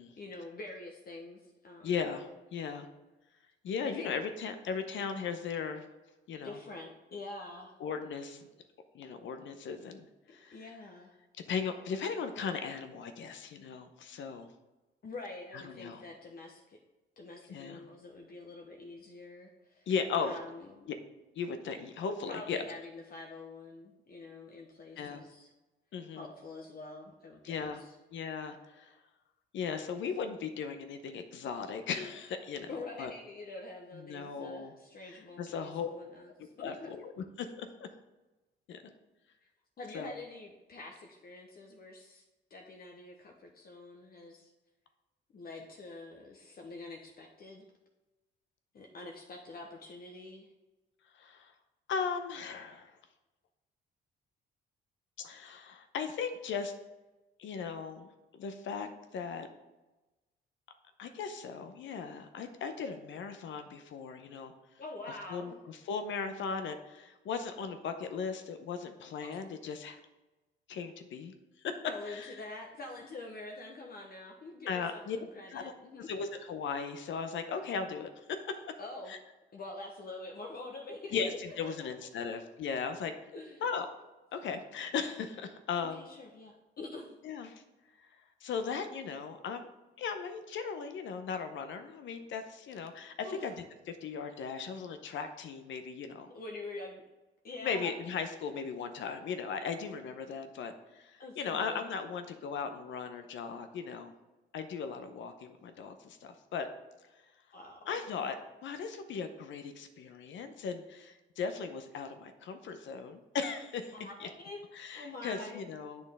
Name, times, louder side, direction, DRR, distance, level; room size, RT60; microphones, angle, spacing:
voice 1, 0.2-2.0 3.8-4.2 6.4-7.7 10.5-11.2 15.0-16.8 17.2-19.9 20.2-20.9 22.3-25.5 26.1-27.9 32.7-36.9 39.8-42.2 42.5-44.5 45.3-47.7 48.7-50.5 64.8-65.6 71.9-76.1 78.8-79.1 79.5-81.9 83.3-83.6 85.7-87.2 93.2-93.5 96.3-97.0 97.4-98.0 101.2-101.9 107.5-108.0 113.9-115.6, left 2 dB, 50° left, 1 dB, 1.0 m, -46 dB
voice 2, 1.8-2.9 3.6-5.9 6.3-6.6 7.8-8.5 8.9-10.6 11.4-14.5 15.5-16.0 17.5-17.8 19.9-20.3 20.9-21.0 21.3-22.6 25.0-25.2 25.9-26.3 27.4-27.8 28.1-28.9 29.5-33.1 33.9-34.7 35.1-35.9 36.6-37.1 37.4-37.9 38.7-38.8 39.9-40.1 51.1-51.5 51.9-53.0 55.2-56.7 57.4-58.1 58.3-59.5 61.0-64.5 65.3-70.0 70.7-71.3 71.6-71.8 72.1-72.3 74.7-75.2 75.5-75.7 76.1-78.6 79.1-79.2 81.1-83.1 83.6-83.9 84.3-86.1 87.2-87.6 88.4-89.7 90.0-93.5 93.9-96.3 97.6-104.1 104.5-106.7 107.9-108.4 108.6-113.9 114.2-114.3 114.7-116.0, left 6 dB, 70° left, 8 dB, 0.8 m, -37 dB
7.8 x 6.1 x 3.5 m, 1.1 s
cardioid pair, 90°, 20 cm